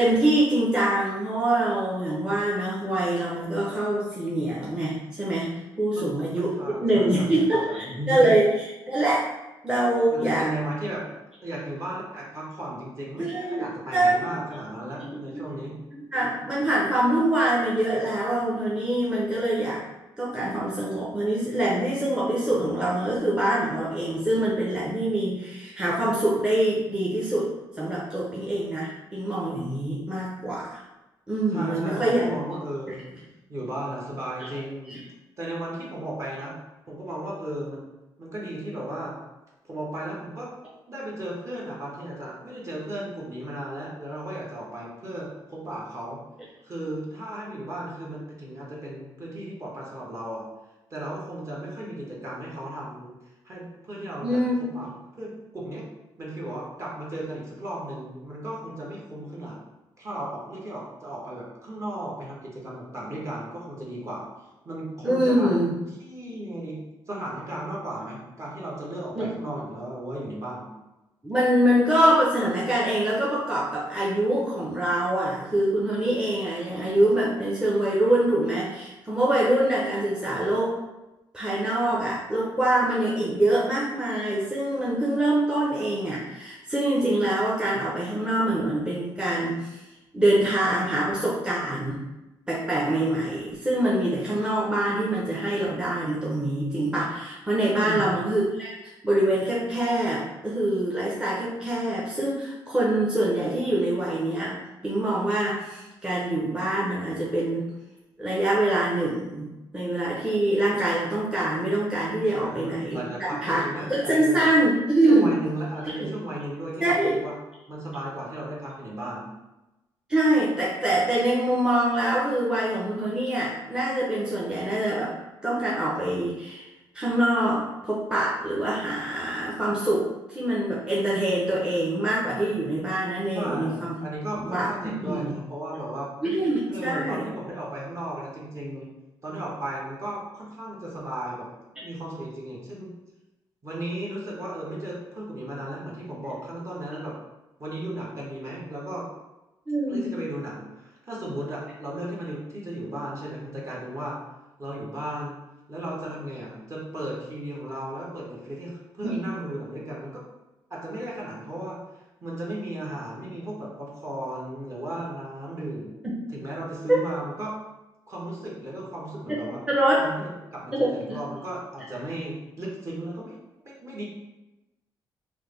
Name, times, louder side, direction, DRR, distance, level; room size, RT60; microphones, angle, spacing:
voice 1, 0.0-9.2 9.6-10.5 13.2-13.6 13.9-14.4 14.9-15.2 15.9-19.8 20.2-27.5 27.8-30.8 31.3-32.3 34.4-34.5 34.9-35.0 54.2-54.6 65.0-65.8 69.1-69.3 71.2-80.7 81.3-89.8 90.1-92.0 92.5-104.5 104.8-107.7 108.2-113.6 113.9-115.4 115.9-116.1 116.8-117.2 120.1-125.1 125.4-126.6 126.9-134.0 134.4-135.3 136.2-137.2 149.7-150.1 159.0-159.1 166.9-167.0 169.7-170.0 170.8-171.2, right 1 dB, 10° right, -7 dB, 0.7 m, -24 dB
voice 2, 6.3-8.3 10.1-11.0 11.4-15.8 31.5-33.0 33.5-34.9 35.4-36.5 36.9-37.9 38.2-39.2 39.6-40.5 40.9-46.2 46.6-50.4 50.9-53.2 53.4-54.4 54.7-54.9 55.2-55.9 56.2-59.6 60.0-64.3 64.6-65.5 66.0-66.8 67.1-70.7 97.8-98.2 112.3-114.5 115.1-117.3 117.7-119.3 133.3-136.1 136.7-138.9 139.2-141.5 141.8-142.9 143.6-147.2 147.6-149.0 149.9-154.2 154.6-155.4 155.7-160.2 160.7-161.8 162.2-165.9 166.3-167.5 168.1-169.6 170.0-173.4 173.6-174.0, right 1 dB, 35° right, -4 dB, 1.1 m, -35 dB
3.4 x 2.2 x 3.2 m, 1.0 s
cardioid pair, 95°, 8 cm